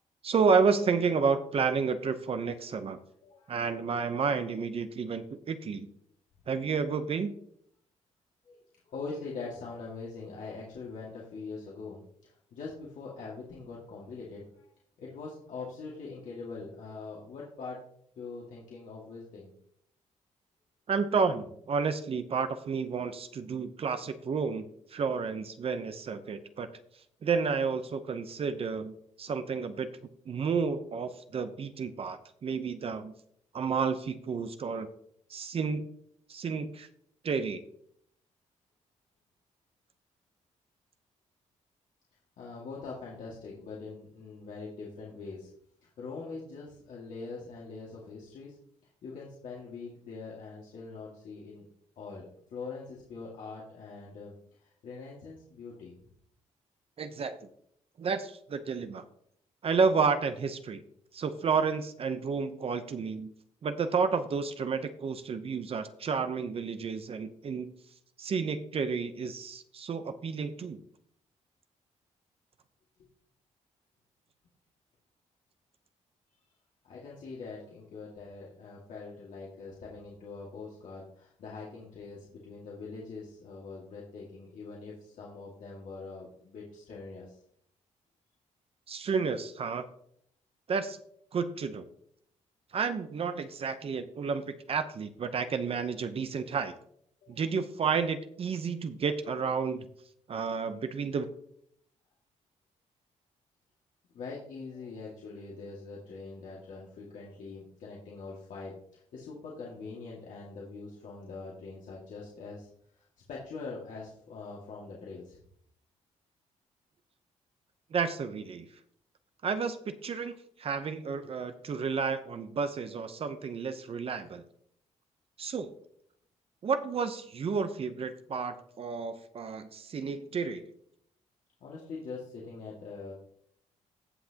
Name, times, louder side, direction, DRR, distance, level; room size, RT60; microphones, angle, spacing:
voice 1, 0.2-3.0 3.5-5.9 6.5-7.3 20.9-26.7 27.2-29.9 30.3-33.1 33.5-34.9 35.3-35.9 36.3-36.9 37.2-37.6 57.0-57.5 58.0-59.0 59.6-60.8 61.1-63.3 63.6-67.7 68.2-70.8 88.9-89.9 90.7-91.0 91.3-91.9 92.7-96.7 97.3-99.9 100.3-101.3 117.9-118.7 119.4-120.3 120.6-124.4 125.4-125.7 126.6-130.7, right 5 dB, 50° right, 9 dB, 0.7 m, -31 dB
voice 2, 3.2-3.5 8.4-8.6 8.9-14.7 15.0-17.8 18.2-19.5 42.4-45.5 45.8-48.6 49.0-51.6 52.0-54.3 54.6-56.0 76.8-87.4 97.2-97.4 104.1-112.7 113.0-115.4 131.6-133.1, left 4 dB, 75° left, -4 dB, 2.0 m, -43 dB
16.5 x 5.9 x 2.9 m, 0.68 s
cardioid pair, 95°, 13 cm